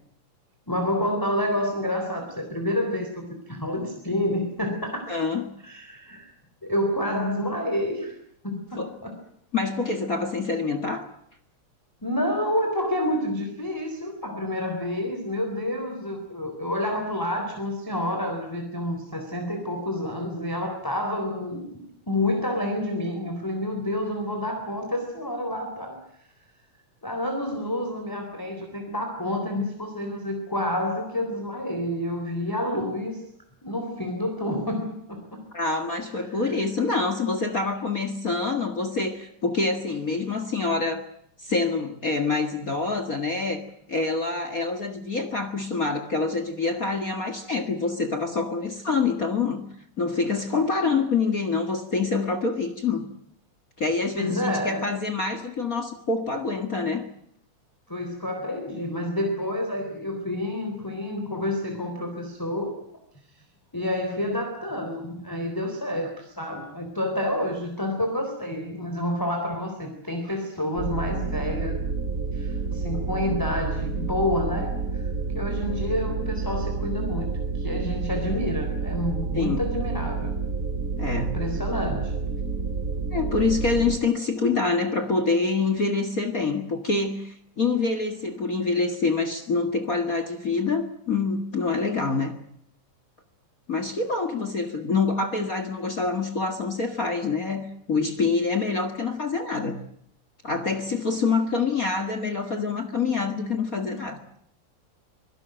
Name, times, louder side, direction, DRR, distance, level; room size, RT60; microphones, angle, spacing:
voice 1, 0.7-5.1 5.6-6.3 6.6-8.2 8.4-9.2 12.0-21.8 22.1-26.0 27.0-33.2 33.6-35.4 36.3-36.5 54.2-54.9 57.9-62.7 63.7-71.8 72.3-75.1 75.3-80.3 81.3-82.1, left 1 dB, 5° left, 3 dB, 3.5 m, -29 dB
voice 2, 5.1-5.5 8.8-8.9 9.5-11.1 35.5-41.0 41.4-43.6 43.9-49.6 50.0-53.1 53.8-57.1 79.3-79.6 81.0-81.4 83.1-92.4 93.7-99.9 100.4-104.2, left 4 dB, 35° left, 9 dB, 1.8 m, -26 dB
sound 1, 70.8-84.0, right 4 dB, 30° right, 2.2 m, -29 dB
25.5 x 17.5 x 9.0 m, 0.71 s
omnidirectional pair, 3.4 m